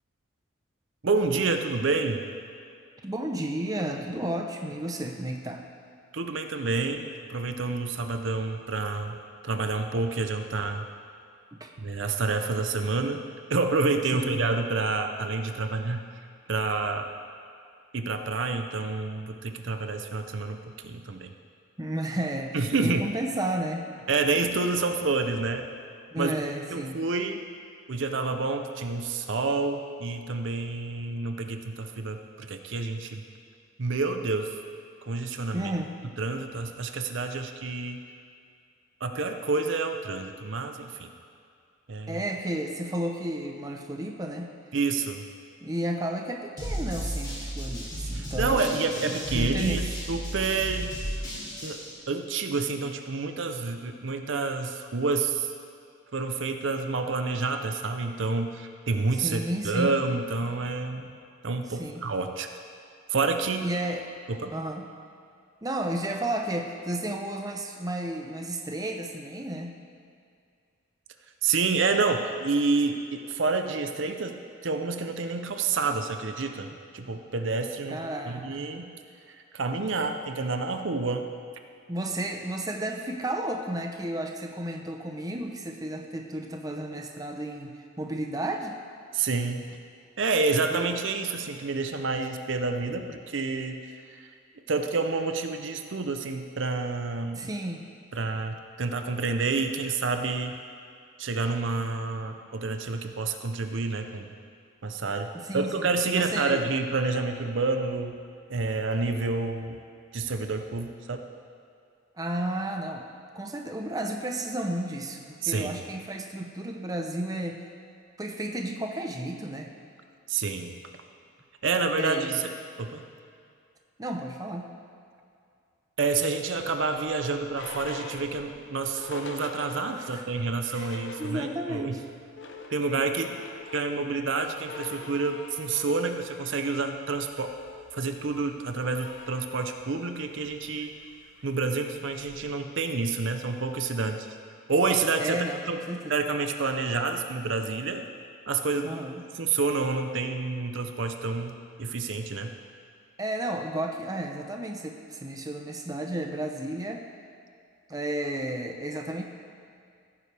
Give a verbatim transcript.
Bom dia, tudo bem? Bom dia, tudo ótimo. E você, como é que tá? Tudo bem também. Aproveitando o sabadão para trabalhar um pouco e adiantar, né, as tarefas da semana. Eu aproveitei o feriado para, além de trabalhar, para ir para a praia, então vou ter que trabalhar esse final de semana um pouquinho também. É, tem que compensar, né? É, nem tudo são flores, né? Mas É, eu sim. fui, o dia tava bom, tinha um sol e também não peguei tanta fila, porque aqui a gente, meu Deus, congestionamento, Hum, o trânsito, acho que a cidade, acho que a pior coisa é o trânsito, mas enfim. É, é que você falou que mora em Floripa, né? isso. E acaba que é pequeno, né, o centro de Floripa, assim. Não, é, e Então, é, é muita pequeno e é gente. super antigo, assim, então, tipo, muitas, muitas ruas foram feitas mal planejadas, sabe? Então, tem muito Sim, sim, sertão, então é, é um pouco sim. caótico. Fora E que. é. Opa! Aham. Não, eu já ia falar que vocês têm ruas mais, mais, mais estreitas também, né? Sim, é, não. E, e fora de estreitas, tem algumas que não tem nem calçada, você acredita? Tipo, pedestre não Caraca. consegue caminhar, tem que andar na rua. Você, você deve ficar louco, né? Que eu acho que você comentou comigo que você fez arquitetura e está fazendo mestrado em mobilidade. Sim. É, exatamente isso, assim, que me deixa mais pé da vida, porque. Tanto que é um motivo de estudo, assim, para Sim, para tentar compreender e, quem sabe, chegar numa alternativa que possa contribuir, né, com essa área. sim, Tanto que eu quero sim. seguir nessa área de Você. planejamento urbano, é, a nível de servidor público, sabe? Ah, não. Com certeza. O Brasil precisa muito disso, porque eu acho que a Sim, infraestrutura do Brasil é... foi feita de qualquer jeito, né? sim. É, na verdade, se, É... opa. Não, pode falar. É, se a gente acabar viajando para fora, a gente vê que nós fomos atrasados até em relação a isso, né? Exatamente. Tem lugar que que a mobilidade, que a infraestrutura funciona, que você consegue usar transporte, fazer tudo através do transporte público, e aqui a gente, no Brasil principalmente, a gente não tem isso, né? São poucas cidades. Ou as cidades É, até não, são com certeza. teoricamente planejadas, como Brasília, as coisas não Aham. funcionam, ou não tem um transporte tão eficiente, né? É, não, igual aqui. Ah, é, exatamente. Você, você mencionou minha cidade, é Brasília. É, é exatamente.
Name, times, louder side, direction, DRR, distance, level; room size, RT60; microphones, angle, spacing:
voice 1, 1.0-2.2 6.1-9.2 9.4-10.9 11.8-13.2 13.5-16.0 16.5-17.1 17.9-21.3 22.5-23.1 24.1-25.6 26.2-26.3 26.7-27.4 27.9-33.2 33.8-34.5 35.1-35.7 36.2-38.0 39.0-41.1 41.9-42.2 44.7-45.2 48.1-50.9 51.6-51.8 52.1-55.5 56.1-61.1 61.4-62.5 63.1-63.7 64.3-64.5 71.4-74.4 74.6-76.7 76.9-78.0 78.3-78.9 79.3-81.3 89.1-89.6 90.2-93.8 94.1-94.3 94.7-97.5 98.1-100.6 101.2-104.3 104.8-108.2 108.5-109.8 110.1-111.2 115.4-115.7 120.3-120.7 121.6-122.5 122.8-123.0 126.0-131.9 132.7-133.4 133.7-137.5 137.9-140.9 141.4-144.3 144.7-145.4 145.7-145.8 146.1-148.1 148.5-148.9 149.3-151.5 151.8-152.6, right 4 dB, 65° right, 6 dB, 0.7 m, -28 dB
voice 2, 3.0-5.6 11.5-11.7 14.1-14.4 21.8-23.9 26.1-27.0 35.5-35.9 42.1-44.5 45.6-49.9 59.2-60.0 61.7-62.0 63.6-64.1 64.5-64.9 65.6-69.8 77.9-78.7 81.9-88.8 90.7-90.9 97.3-97.9 105.3-106.6 112.2-113.1 113.3-117.7 118.2-119.7 121.7-122.4 124.0-124.7 130.0-130.2 130.7-132.0 145.2-146.2 148.8-149.2 153.2-157.0 157.9-159.2, right 1 dB, 20° right, 3 dB, 0.7 m, -33 dB
sound 1, 46.6-51.9, equal, 20° left, 2.8 m, -33 dB
sound 2, 126.5-130.2 130.5-130.6 130.8-131.9 132.2-142.6, left 2 dB, 60° left, 0.8 m, -44 dB
16.0 x 9.7 x 3.4 m, 2.3 s
head